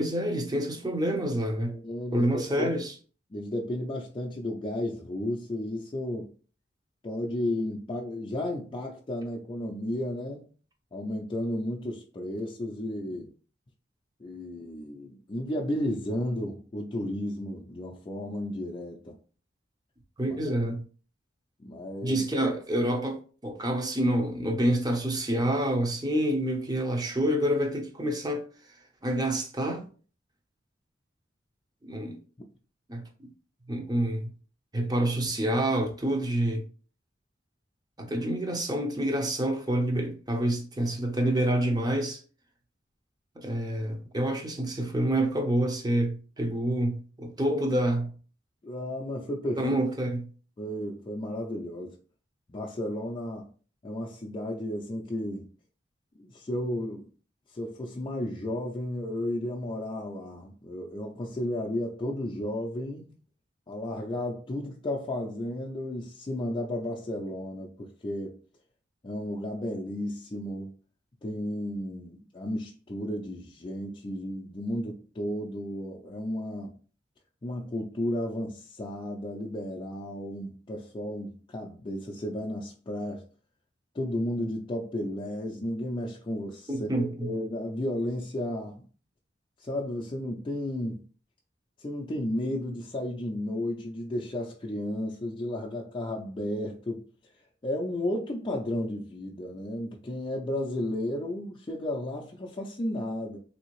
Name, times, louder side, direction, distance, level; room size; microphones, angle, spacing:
voice 1, 0.0-1.8 2.1-2.9 20.2-20.8 22.0-28.4 29.0-29.8 31.8-32.2 32.9-33.0 33.7-34.3 34.7-36.6 38.0-42.2 43.4-48.0 49.6-50.3 86.7-87.3, right 1 dB, 20° right, 0.6 m, -27 dB
voice 2, 1.7-2.7 3.3-6.3 7.0-10.5 10.9-13.3 14.2-19.2 20.3-20.4 20.6-20.7 21.6-22.2 47.5-47.6 48.6-49.6 50.6-52.0 52.5-53.5 53.8-55.5 56.2-57.1 57.5-63.1 63.7-68.4 69.0-70.7 71.2-76.8 77.4-83.2 83.9-88.8 89.6-91.0 91.8-97.0 97.6-103.4, left 1 dB, 25° left, 0.4 m, -33 dB
3.4 x 2.7 x 3.0 m
head